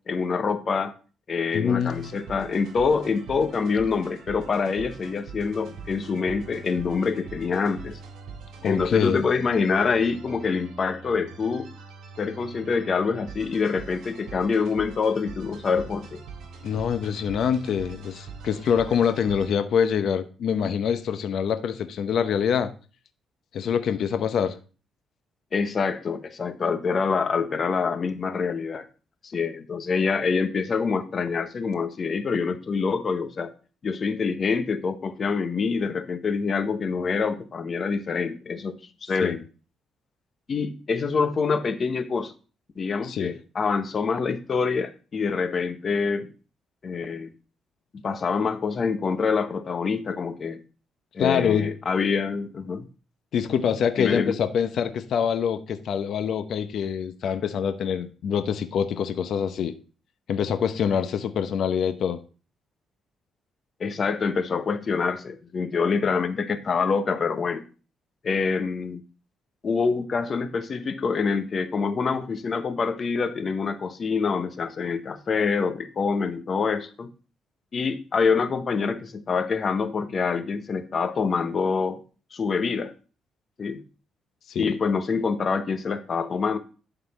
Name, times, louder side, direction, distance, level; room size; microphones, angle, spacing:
voice 1, 0.1-0.9 1.3-8.0 8.6-11.7 12.2-16.2 25.5-28.9 29.2-33.5 33.8-39.4 40.5-42.3 42.8-46.3 46.8-47.3 48.0-50.6 51.1-52.8 54.0-54.4 63.8-67.6 68.2-69.0 69.6-77.1 77.7-82.0 82.3-82.9 83.6-83.8 84.6-86.6, left 5 dB, 45° left, 1.0 m, -26 dB
voice 2, 1.5-2.1 8.6-9.2 16.6-22.7 23.5-24.6 39.2-39.4 43.0-43.3 51.2-51.7 53.3-59.7 60.3-62.2 84.5-84.8, left 7 dB, 70° left, 0.8 m, -25 dB
sound 1, 1.9-19.5, right 5 dB, 80° right, 1.7 m, -43 dB
11.5 x 4.1 x 4.2 m
cardioid pair, 90°, 0 cm